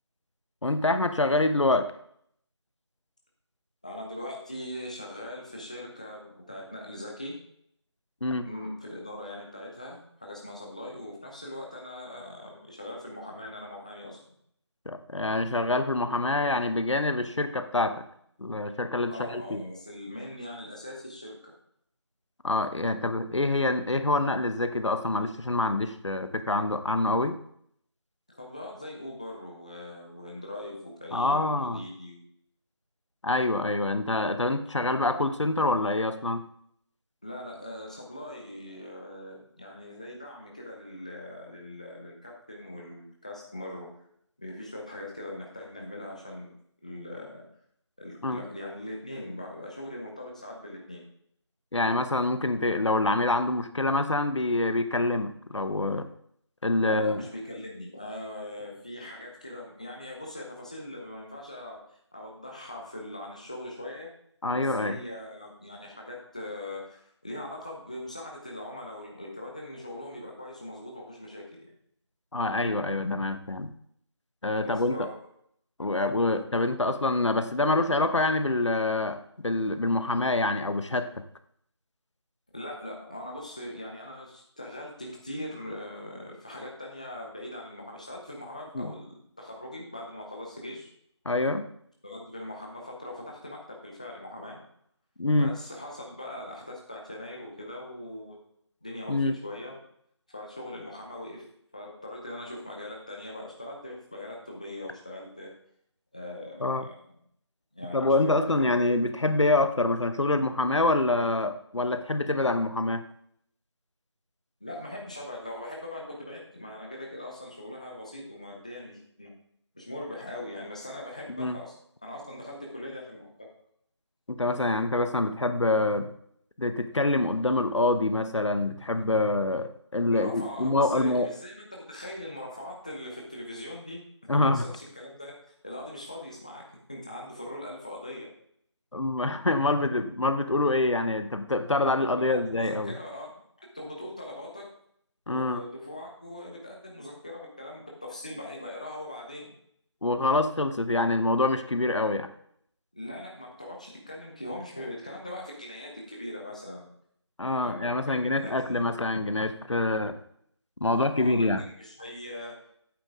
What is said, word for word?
وانت يا احمد شغال ايه دلوقتي؟ أنا دلوقتي شغال في شركة بتاعت نقل ذكي. امم. م- في الإدارة يعني بتاعتها حاجة اسمها سبلاي، وفي نفس الوقت أنا شغال في المحاماة، إن أنا محامي أصلا. يعني شغال في المحاماة يعني بجانب الشركة بتاعتك، الشركة اللي انت شغال اه فيها. اه بس المين يعني الأساسي الشركة. اه يعني طب ايه هي ايه هو النقل الذكي ده اصلا؟ معلش عشان ما عنديش فكرة عنده عنه قوي. تطبيقات زي أوبر و... وإندرايف وكريم اه، وديدي. ايوه ايوه. انت طب انت شغال بقى كول سنتر ولا ايه اصلا؟ لا لا، سبلاي، يعني زي دعم كده لل... لل... للكابتن والكاستمر. بيبقى في شوية حاجات كده بنحتاج نعملها عشان ال... ال... امم. يعني الاتنين بقى شغلي مرتبط ساعات بالاتنين. يعني مثلا ممكن ت... لو العميل عنده مشكلة مثلا بي... بيكلمك لو ال لا مش بيكلمني بقى في حاجات كده، يعني بص هي تفاصيل ما ينفعش اوضحها في ال- عن الشغل شويه. ايوه بس ايوه. هي يعني حاجات آه، ليها علاقه بمساعده العملاء والكباتن ان شغلهم يبقى كويس ومظبوط ما فيهوش مشاكل يعني. اه ايوه ايوه تمام فهمت. آه طب بس وانت ف و... و... طب انت اصلا بس ده ملوش علاقة يعني بال... بال... بالمحاماة يعني او بشهادتك. لا لا، انا بص يعني انا اشتغلت كتير آه، في حاجات تانية بعيدة عن المحاماه. اشتغلت في المحاماه في مم. اول تخرجي بعد ما خلصت جيش. ايوه. اشتغلت في المحاماه فتره وفتحت مكتب بالفعل محاماه. امم. بس حصل بقى الأحداث بتاعت يناير وكده والدنيا وقفت امم. شوية. فشغل المحاماة وقف، فاضطريت إن أنا أشوف مجالات تانية بقى. اشتغلت في مجالات طبية واشتغلت اه. آه يعني طب مع وانت شركات اصلا يعني أدوية. بتحب ايه اكتر، مثلا شغل المحاماة ولا ولا تحب تبعد عن المحاماة؟ لا ما أحبش أبعد، لو بحب أبعد كنت بعدت. ما أنا كده كده أصلا شغلها بسيط وماديا مش مش مربح قوي يعني، بس أنا بحبها امم. أصلا. أنا أصلا دخلت الكلية دي عشان بحبها. انت مثلا يعني انت مثلا بتحب تتكلم قدام القاضي مثلا، بتحب ال- مرافعة، المو... بس مش المو... زي ما أنت متخيل المرافعات اللي في التلفزيون دي. ما اه. بيحصلش الكلام ده. القاضي مش فاضي يسمعك. أنت عنده في الرول ألف قضية. امال بت... امال بتقولوا ايه يعني؟ انت بت- بتعرض عليه القضية بتقدم ازاي او؟ مذكرة، اه بت- بتقول طلباتك امم. ودفوعك، وبتقدم مذكرة بالكلام بالتفصيل بقى، يبقى يقراها هو بعدين. وخلاص خلصت يعني، الموضوع مش كبير قوي يعني. لا لا، ما بتقعدش تتكلم كي هو مش الكلام ده بقى في الجنايات الكبيرة مثلا. اه يعني مثلا جنيهات لكن اكل، مثلا جنيهات، آه، موضوع اه كبير اه يعني. لكن مش هي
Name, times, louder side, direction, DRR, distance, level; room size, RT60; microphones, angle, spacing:
voice 1, 0.6-1.9 8.2-8.5 14.9-18.1 18.4-19.6 22.4-27.4 31.1-31.8 33.2-36.4 48.2-48.4 51.7-56.1 56.6-57.3 64.4-65.0 72.3-73.7 74.4-75.0 75.8-81.2 88.7-88.9 91.2-91.7 95.2-95.5 99.1-99.3 106.6-106.9 107.9-113.0 121.4-121.6 124.4-126.1 126.6-131.3 134.3-134.7 138.9-142.9 145.3-145.6 150.0-152.3 157.4-160.2 160.8-161.6, left 2 dB, 80° left, 10 dB, 0.9 m, -26 dB
voice 2, 3.8-7.3 8.4-14.2 19.1-21.5 28.3-32.2 37.2-43.9 44.4-46.5 46.8-47.4 48.0-51.0 56.8-61.8 62.1-64.1 64.5-71.7 74.6-75.1 76.3-76.4 82.5-90.9 92.0-94.6 95.3-98.4 98.8-99.7 100.3-101.4 101.7-105.5 106.1-107.2 107.7-108.8 114.6-119.3 119.7-121.7 122.0-123.5 130.1-134.0 134.3-136.6 136.9-138.3 142.2-143.4 143.7-144.7 145.3-149.5 152.9-156.9 157.6-159.0 160.9-162.5, left 1 dB, 15° left, -1 dB, 0.7 m, -41 dB
8.7 x 7.4 x 3.7 m, 0.67 s
figure-of-eight pair, 175°, 15 cm